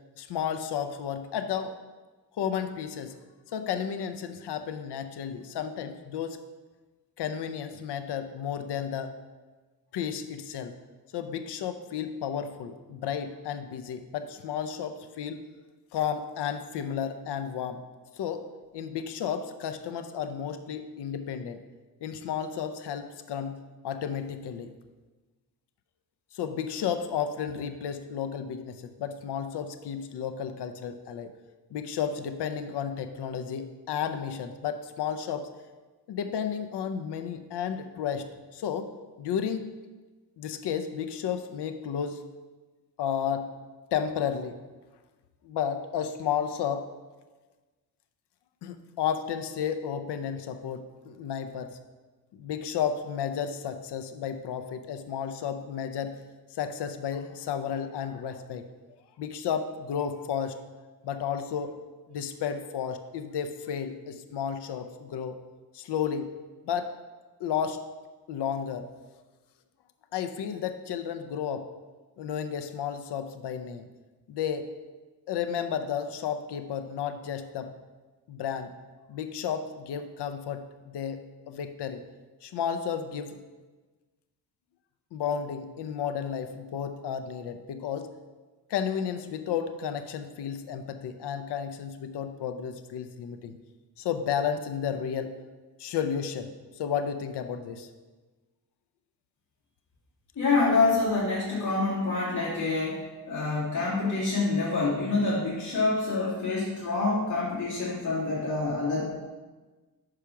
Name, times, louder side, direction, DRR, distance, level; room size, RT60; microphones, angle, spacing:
voice 1, 0.2-1.7 2.4-3.1 3.5-6.4 7.2-9.1 9.9-10.8 11.1-15.4 15.9-17.8 18.2-18.4 18.7-21.6 22.0-23.6 23.8-24.7 26.3-31.3 31.7-35.5 36.1-38.3 38.5-38.9 39.2-39.6 40.4-42.2 43.0-43.5 43.9-44.6 45.4-46.8 48.6-51.7 52.3-56.2 56.5-58.7 59.2-60.6 61.0-61.7 62.1-65.3 65.7-66.3 66.6-66.9 67.4-67.8 68.3-68.9 70.1-71.7 72.2-73.9 74.3-74.7 75.3-77.7 78.3-78.7 79.1-81.2 81.5-82.0 82.4-83.4 85.1-88.1 88.7-93.5 94.0-95.3 95.8-96.5 96.8-97.9, left 8 dB, 90° left, 8 dB, 0.6 m, -32 dB
voice 2, 100.4-109.1, left 3 dB, 50° left, -8 dB, 2.3 m, -27 dB
5.8 x 4.9 x 5.9 m, 1.2 s
cardioid pair, 90°, 40 cm